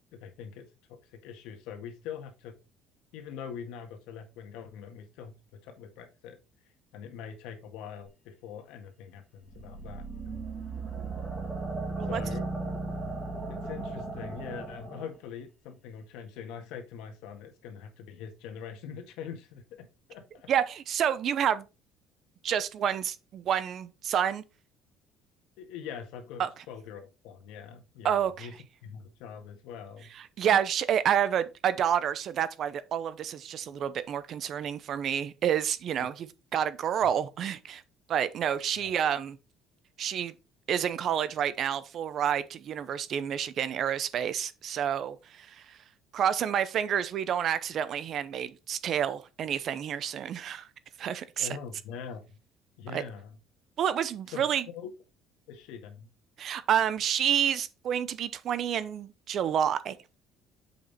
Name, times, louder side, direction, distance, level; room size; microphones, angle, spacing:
voice 1, 0.1-2.6 3.1-6.4 6.9-10.4 12.0-12.4 13.5-20.5 25.6-28.5 28.8-30.1 36.0-36.1 37.0-37.1 38.8-38.9 51.4-52.2 52.8-53.4 54.3-54.9 55.5-56.1, left 7 dB, 85° left, 1.8 m, -43 dB
sound 1, 9.5-15.1, right 3 dB, 15° right, 2.7 m, -36 dB
voice 2, 20.5-21.7 22.4-24.4 26.4-26.5 28.0-28.5 30.4-36.3 36.5-37.8 38.1-39.4 40.0-40.3 40.7-45.8 46.1-50.7 51.0-51.5 52.9-53.0 53.8-54.7 56.4-60.0, right 9 dB, 45° right, 0.8 m, -29 dB
7.4 x 5.5 x 4.2 m
cardioid pair, 150°, 0 cm